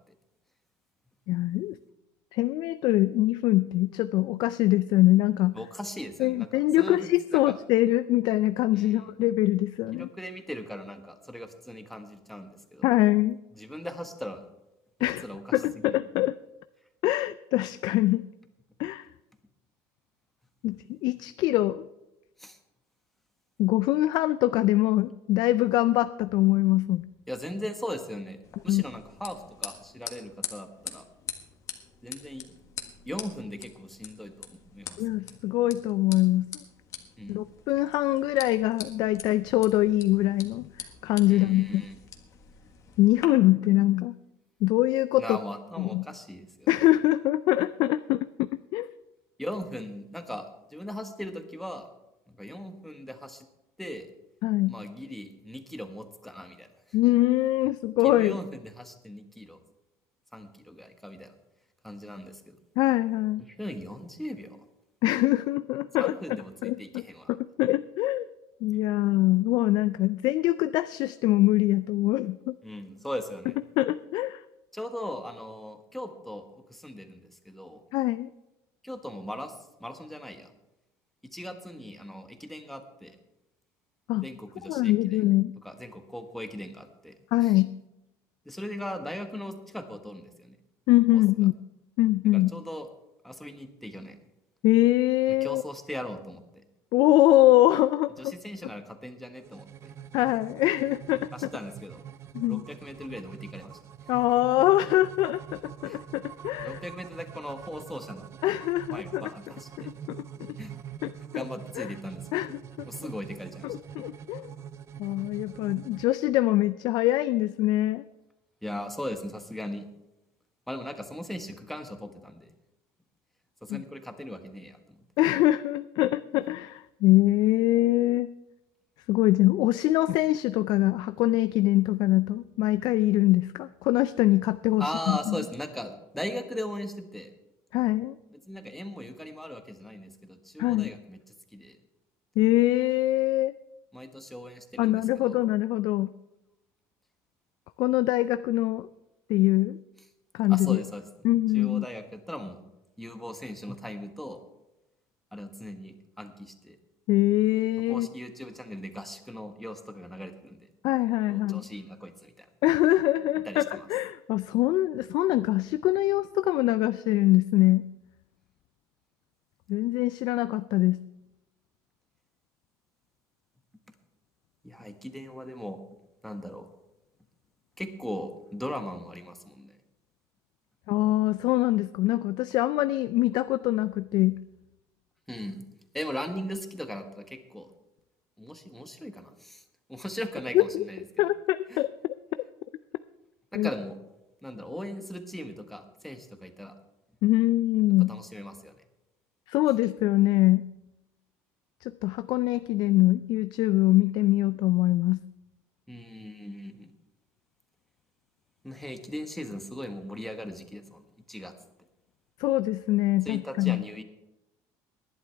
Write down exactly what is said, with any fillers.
いや、せんメートルにふんってちょっとおかしいですよね。なんか、おかしいですよね。なんか、全力疾走しているみたいな感じのレベルですよね。記録で見てるからなんか、それが普通に感じちゃうんですけど、はい。自分で走ったら、奴らおかしすぎる。確かに。いちキロごふんはんとかでもだいぶ頑張ったと思います。いや、全然そうですよね。むしろなんかハーフとか走られる方だったら、全然よんふんで結構しんどいと思います。いや、すごいと思います。うん、ろっぷんはんぐらいがだいたいちょうどいいぐらいの感じなんで、うん、にふんってなんかどういうこと？頭おかしいですよ、ね。よんふん、なんか自分で走ってる時はなんかよんふんで走って、はい、まあギリにキロ持つかなみたいな。うーん、すごい。よんふんで走ってにキロ、さんキロぐらいかみたいな感じなんですけど。はいはい。にふんよんじゅうびょう。さんぷんでもついていけへんわ。いやー、もうなんか全力ダッシュしても無理やと思う。うん、そうですよね。ちょうどあの京都、僕住んでるんですけど、はい、京都もマラス、マラソンじゃないや。いちがつにあの駅伝があって、全国女子駅伝とか全国高校駅伝があって、はい、でそれが大学の近くを通るんですよね、コースが。だからちょうど遊びに行って去年、えー、競争してやろうと思って。おお。女子選手なら勝てんじゃねと思って、はい、走ったんですけど、ろっぴゃくメートルぐらいで置いていかれました。ああ。ろっぴゃくメートルだけこの放送車の前をバーって走って頑張ってついていったんですけど、もうすぐ置いていかれちゃいました。ああ、やっぱ女子でもめっちゃ速いんですね。いや、そうですね、さすがに。まあでもなんかその選手区間賞取ってたんで、さすがにこれ勝てるわけねえやと思って。えー、すごい。じゃあ推しの選手とかが箱根駅伝とかだと毎回いるんですか？この人に勝ってほしい。ああ、そうですね。なんか大学で応援してて、はい、別になんか縁もゆかりもあるわけじゃないんですけど、中央大学めっちゃ好きで、はい、えー、毎年応援してるんですけど。あ、なるほどなるほど。ここの大学のっていう感じで。あ、そうですそうです。うんうん、中央大学やったらもう有望選手のタイムとあれを常に暗記して、えー、公式 YouTube チャンネルで合宿の様子とかが流れてくるんで、はいはいはい、調子いいなこいつみたいな見たりしてます。あ、そん、そんな合宿の様子とかも流してるんですね。全然知らなかったです。いや、駅伝はでもなんだろう、結構ドラマもありますもんね。ああ、そうなんですか。なんか私あんまり見たことなくて。うん。でもランニング好きとかだったら結構面白い、面白いかな。面白くはないかもしれないですけど。だからもう、なんだろう、応援するチームとか選手とかいたら、うーん、やっぱ楽しめますよね。そうですよね。ちょっと箱根駅伝の YouTube を見てみようと思います。うーん。ね、駅伝シーズンすごいもう盛り上がる時期ですもんね、いちがつって。そうですね。ついたちは入院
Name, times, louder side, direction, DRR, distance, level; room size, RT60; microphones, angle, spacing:
voice 1, 1.3-1.7 2.3-5.6 6.2-10.1 12.8-13.4 15.0-15.2 15.5-16.4 17.0-18.2 18.8-19.0 20.6-21.9 23.6-27.1 28.7-28.8 35.0-36.5 37.3-40.7 41.0-41.8 43.0-44.1 44.6-45.4 45.8-46.0 46.7-48.9 54.4-54.8 56.9-58.4 62.8-63.4 65.0-66.1 66.6-67.0 67.3-68.3 68.6-72.6 73.8-74.4 77.9-78.3 84.1-84.3 84.7-85.5 87.3-87.7 90.9-91.5 92.0-92.5 94.6-95.6 96.9-98.3 100.1-101.3 102.3-102.6 104.1-106.8 108.4-109.3 109.8-110.6 111.0-111.4 111.8-111.9 112.3-112.6 113.6-114.5 115.0-118.0 123.7-123.8 125.2-128.3 129.1-135.4 137.7-138.2 140.6-140.9 142.4-143.5 144.8-146.1 147.8-148.9 149.3-149.8 150.3-150.8 151.2-151.9 157.1-158.1 160.8-161.7 162.6-163.6 163.9-167.9 169.7-171.0 180.9-184.4 190.5-190.8 191.2-191.9 192.3-192.4 193.5-193.7 197.2-198.1 199.5-200.7 201.8-205.2 212.4-213.8, left 16 dB, 65° left, 13 dB, 0.4 m, -24 dB
voice 2, 5.5-7.0 7.3-7.6 8.7-9.1 9.9-12.9 13.5-14.5 15.0-15.5 15.8-16.0 22.4-22.6 27.3-31.1 32.0-32.5 33.1-35.4 37.2-37.5 41.3-42.0 45.2-46.7 49.4-51.9 52.3-53.5 53.8-54.1 54.7-57.0 58.0-59.6 60.3-61.3 61.8-62.6 63.5-64.6 66.0-67.3 72.6-73.6 74.7-77.8 78.8-80.5 81.3-83.2 84.2-85.2 85.6-87.1 87.4-87.5 88.4-90.6 91.1-91.2 92.3-92.9 93.2-94.2 95.4-96.7 98.2-99.9 101.3-102.0 102.5-103.8 105.8-106.0 106.6-108.3 108.9-109.9 110.6-110.7 111.3-112.5 112.8-113.7 118.6-119.9 120.7-122.5 123.6-125.0 134.8-137.3 138.3-141.2 141.5-141.8 143.9-145.4 150.5-151.0 151.5-152.6 153.0-154.4 155.3-156.8 157.9-160.7 161.3-162.5 163.4-163.9 174.6-175.8 176.2-176.7 177.8-179.8 185.3-185.6 185.9-187.7 188.4-189.6 189.9-191.3 191.7-191.8 193.5-194.0 194.4-196.7 198.1-198.7 205.9-206.9 208.6-211.5 213.2-214.0, left 1 dB, ahead, 5 dB, 1.4 m, -39 dB
sound 1, 28.4-43.3, left 8 dB, 40° left, 1.6 m, -43 dB
sound 2, 99.4-116.1, right 9 dB, 35° right, 0.5 m, -45 dB
19.5 x 11.5 x 3.4 m, 0.94 s
cardioid pair, 140°, 8 cm